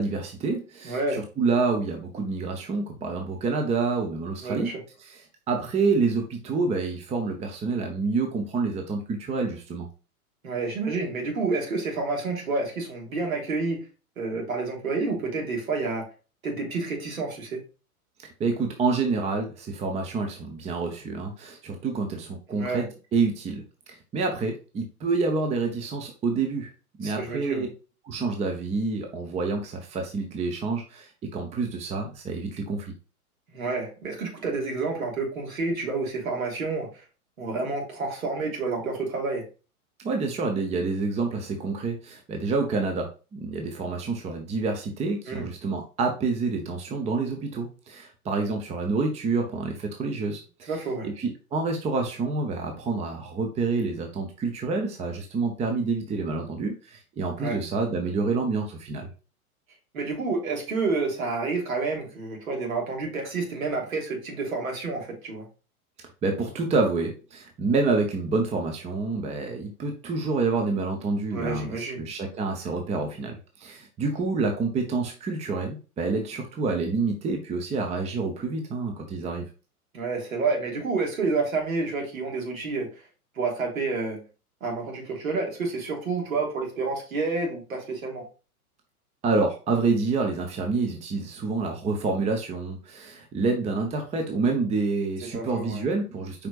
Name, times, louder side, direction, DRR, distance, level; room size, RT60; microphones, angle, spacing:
voice 1, 0.0-4.7 5.0-5.2 5.5-9.9 18.2-22.9 23.1-23.6 23.9-26.7 27.0-27.7 28.0-32.9 40.0-50.7 51.2-59.1 66.2-79.5 89.2-96.5, right 4 dB, 15° right, 3 dB, 1.0 m, -28 dB
voice 2, 0.8-1.2 4.4-4.8 10.4-13.8 14.2-16.0 16.4-17.6 22.5-22.9 27.0-27.7 33.5-37.0 37.4-39.5 45.3-45.5 50.7-51.1 57.4-57.7 59.9-65.5 71.3-72.1 79.9-82.9 83.3-84.2 84.6-88.2 95.3-95.9, right 3 dB, 65° right, 0 dB, 3.4 m, -29 dB
7.8 x 5.2 x 2.4 m, 0.34 s
figure-of-eight pair, 105°, 45 cm